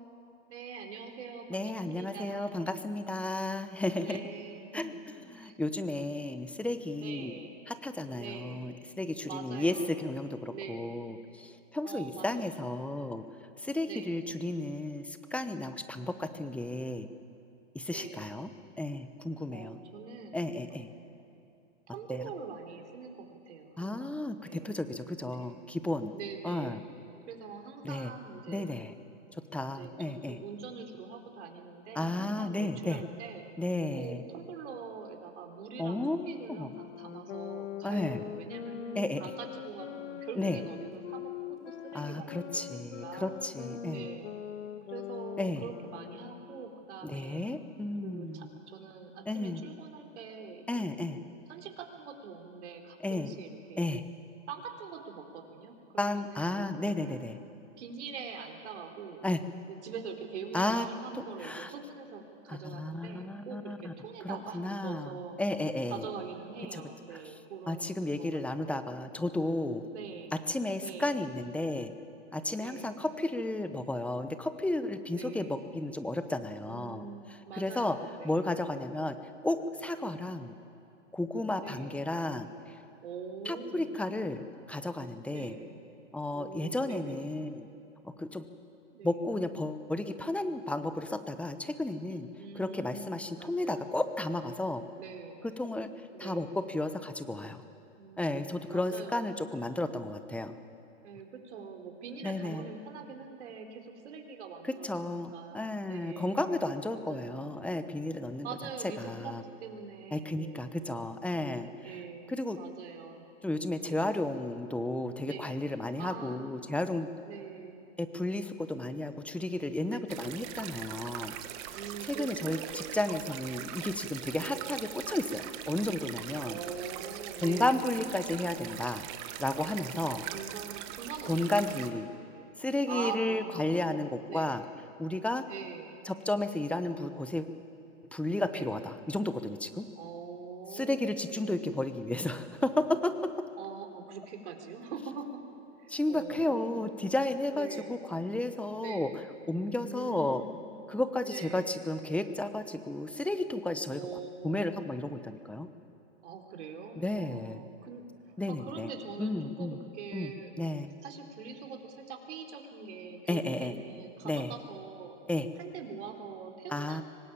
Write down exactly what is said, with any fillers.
네, 안녕하세요. 네, 안녕하세요. 반갑습니다. 반갑습니다. 네. 요즘에 쓰레기 네. 네. 핫하잖아요. 쓰레기 줄이는 이에스 맞아요. 경영도 네. 그렇고 평소 어 맞아요. 일상에서 네. 쓰레기를 줄이는 습관이나 혹시 방법 같은 게 네. 있으실까요? 예, 어 궁금해요. 저는 예예예. 어때요? 텀블러를 많이 쓰는 것 같아요. 아 그 대표적이죠. 그죠? 네. 기본. 어. 네네. 그래서 네. 항상 이제 네네. 좋다. 이제 저는 예예. 운전을 주로 하고 다니는데 아 항상 네. 외출할 때 꼭 네. 텀블러에다가 물이랑 커피를 어. 항상 담아서 예. 가요. 왜냐면은 예예예. 안 가지고 가면은 결국엔 네. 어디서 사 먹고 또 아 쓰레기가 되고 그렇지. 하니까. 그렇지. 예. 네. 그래서 예. 그렇게 많이 하고 그다음에 네. 그 차 음. 저는 아침에 예. 출근할 때 예예. 간식 같은 것도 먹는데 예. 가끔씩 이렇게 예. 빵 같은 것도 먹거든요. 빵 그러면은 아 네네네네. 비닐에 안 싸 가고 예. 그 집에서 이렇게 대용량 아 또 파는 거를 이제 소분해서 가져가는데 꼭 이렇게 아 통에다가 그렇구나. 넣어서 예예예. 가져가기는 그쵸, 해요. 그쵸. 네. 아 고런 지금 거 얘기를 많이 나누다가 저도 네. 아침에 네. 습관이 있는데 아침에 항상 네. 커피를 먹어요. 근데 커피를 빈속에 네. 먹기는 좀 어렵잖아요. 음 그래서 맞아요. 뭘 네. 가져가냐면 꼭 사과랑 고구마 반 네. 개랑 오. 파프리카를 가져가는데 네. 어 오 네네. 예전에는 어 그 좀 먹고 네. 그냥 버리기 편한 방법으로 썼다가 최근에는 그렇게 음 말씀하신 통에다가 꼭 담아 가서 네. 그 통을 다 먹고 네. 비워서 가지고 와요. 예. 저도 음 그런 습관을 맞아요. 쪼끔 만들었던 것 같아요. 예 그쵸. 뭐 비닐에 담아 네네. 놓으면 편하긴 한데 계속 쓰레기가 많다 그쵸. 보니까 예. 네. 건강에도 안 좋을 맞아요. 거예요. 예 비닐에 넣는 거 맞아요. 자체가. 미세먼지 예 때문에. 그니까. 그죠. 예. 네. 그리고 맞아요. 좀 요즘에 재활용도 되게 네. 관리를 많이 하고 아 재활용의 네. 분리수거도 많이 하고 줄이기를 옛날부터 많이 했잖아요. 음 최근에 저희 그렇죠. 직장에서는 이게 지금 되게 핫하게 꽂혀 있어요. 어느 정도냐면 어 "공간 네. 분리까지 해야 된다."라고 하면서 공간 공간 공간 분리요? 분리. 쓰레기를 아 관리하는 곳과 네. 우리가 예. 접점해서 일하는 부 곳의 분리가 필요하다. 이 정도거든요 지금. 쓰레기를 집중도 있게 어. 버리기 위해서. 어 어 그렇게까지요? 신박해요. 어 디자인해 가지고 네. 관리해서 네. 옮겨서 음 그것까지 제가 네. 지금 계획 짜 가지고 쓰레기통까지 저희가 구 구매를 하고 막 어. 이러고 있다니까요. 아 그래요? 네. 와 근 아 네네네. 그런데 저는 음 쪼끔 음 음 그게 네. 사실 분리수거도 살짝 회의적인 게 예예예. 결국에는 네. 가져가서 예. 한 대 모아서 아. 태우는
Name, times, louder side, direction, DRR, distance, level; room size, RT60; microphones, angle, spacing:
voice 1, 0.5-2.7 4.0-5.0 5.4-5.6 7.0-7.5 8.2-8.7 9.2-10.0 10.5-11.0 11.8-12.7 13.8-14.2 15.9-16.6 17.9-18.3 19.5-21.4 21.9-24.2 24.4-24.8 25.3-25.7 26.1-26.9 27.3-28.7 29.7-33.4 33.9-43.4 43.9-44.3 44.8-47.5 48.0-53.9 54.5-57.2 57.8-59.2 59.7-65.4 65.9-69.0 69.9-70.3 70.8-71.2 72.5-73.0 75.1-75.6 76.6-78.5 81.6-82.1 83.0-84.4 85.3-85.8 86.3-87.3 88.9-89.2 92.0-93.9 95.0-95.4 96.1-96.6 98.0-99.3 101.0-106.4 106.9-107.5 108.4-109.3 109.6-110.9 111.6-113.3 113.9-114.1 115.2-115.6 116.0-116.5 117.2-117.8 119.8-120.4 121.7-123.0 124.3-124.8 126.4-127.9 130.3-131.4 131.7-132.5 132.9-133.7 134.3-134.5 135.5-135.9 138.5-138.8 140.0-141.1 141.3-141.7 143.6-145.4 145.8-146.9 147.5-147.9 148.8-149.2 149.8-150.6 151.2-151.7 153.9-154.8 156.2-160.6 161.0-165.1 165.6-167.0, right 6 dB, 65° right, 3 dB, 4.0 m, -44 dB
voice 2, 1.5-4.2 4.7-4.9 5.3-7.3 7.7-13.2 13.6-17.1 17.7-18.5 18.8-19.8 20.3-20.9 22.1-22.2 23.8-26.1 26.4-26.8 27.8-28.1 28.5-28.9 29.5-30.4 31.9-33.0 33.6-34.2 35.8-36.7 37.8-38.2 38.9-39.2 40.4-40.6 41.9-44.0 45.4-45.6 47.0-48.5 49.3-49.6 50.7-51.2 53.0-53.3 53.8-54.0 56.0-57.4 59.2-59.4 60.5-60.9 61.4-61.7 62.5-63.9 64.2-65.1 65.4-66.1 66.7-66.8 67.7-69.8 70.5-71.9 72.3-77.0 77.5-78.0 78.2-79.2 79.4-80.5 81.1-82.5 83.5-84.4 84.7-85.6 86.1-87.7 88.0-88.4 89.0-92.3 92.6-94.8 95.6-95.9 96.2-97.6 98.2-100.6 102.2-102.7 104.8-108.5 109.0-109.4 110.1-111.7 112.3-112.6 113.4-117.1 118.0-121.3 121.6-121.8 122.1-126.6 127.4-129.1 129.4-130.2 131.3-132.1 132.6-134.6 135.0-135.4 136.0-137.5 138.1-139.9 140.7-143.3 145.9-149.1 149.5-150.4 150.9-154.0 154.4-155.7 157.0-157.6 158.4-158.9 159.2-159.8 160.1-160.3 160.6-160.9 163.3-163.7 164.2-164.5 165.3-165.5 166.7-167.0, left 2 dB, 5° left, 10 dB, 0.9 m, -33 dB
sound 1, 36.7-46.7, left 9 dB, 65° left, 1.5 m, -42 dB
sound 2, 120.1-131.9, right 13 dB, 40° right, 1.4 m, -41 dB
24.5 x 19.5 x 8.8 m, 2.7 s
hypercardioid pair, 125°, 37 cm